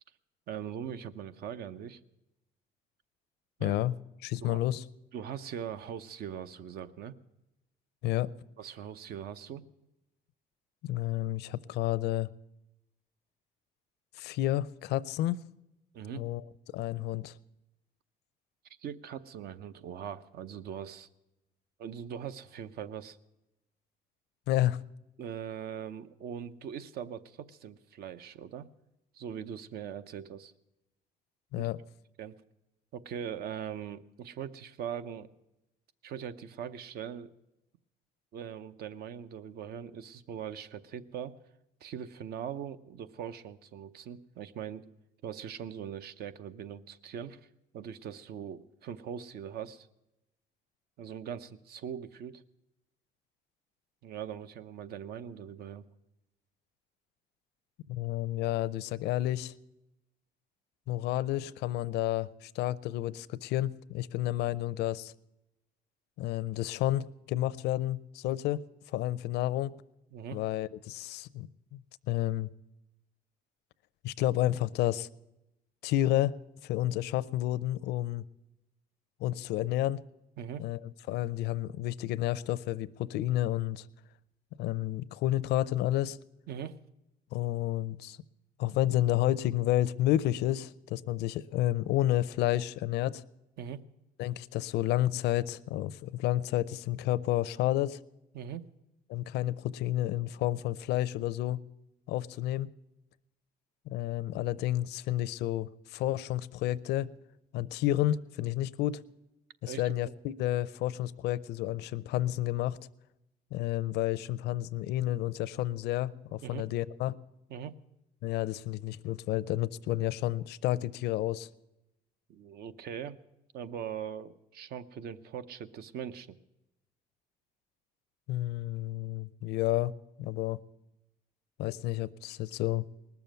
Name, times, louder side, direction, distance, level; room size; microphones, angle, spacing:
voice 1, 0.5-2.0 3.6-3.8 4.4-4.6 5.1-7.1 8.6-9.6 15.9-16.3 18.8-21.1 21.8-23.2 25.2-28.7 29.1-30.5 31.6-31.7 32.2-32.4 32.9-35.3 36.0-37.3 38.3-41.4 41.8-44.9 45.2-47.5 47.7-49.9 51.0-52.4 54.0-55.8 70.1-70.4 80.4-80.6 86.5-86.8 93.6-93.8 98.3-98.6 109.7-110.1 116.4-116.7 117.5-117.7 122.3-123.2 123.5-126.4, right 8 dB, 65° right, 0.7 m, -41 dB
voice 2, 3.6-3.9 4.2-4.8 8.0-8.3 10.8-12.3 14.2-15.4 16.1-16.4 16.7-17.3 24.5-24.8 31.5-31.8 57.9-59.5 60.9-65.1 66.2-68.6 68.9-69.7 70.3-71.8 72.1-72.5 74.0-75.1 75.8-76.4 76.6-78.2 79.2-80.0 80.6-80.8 81.1-83.9 84.6-86.2 87.3-88.2 88.6-93.2 94.2-98.0 99.1-101.6 102.1-102.7 103.9-107.1 107.5-109.0 109.6-112.8 113.5-117.1 118.2-121.5 128.3-129.9 130.2-130.6 131.6-132.8, left 14 dB, 80° left, 0.5 m, -30 dB
19.5 x 7.0 x 9.1 m
cardioid pair, 110°, 17 cm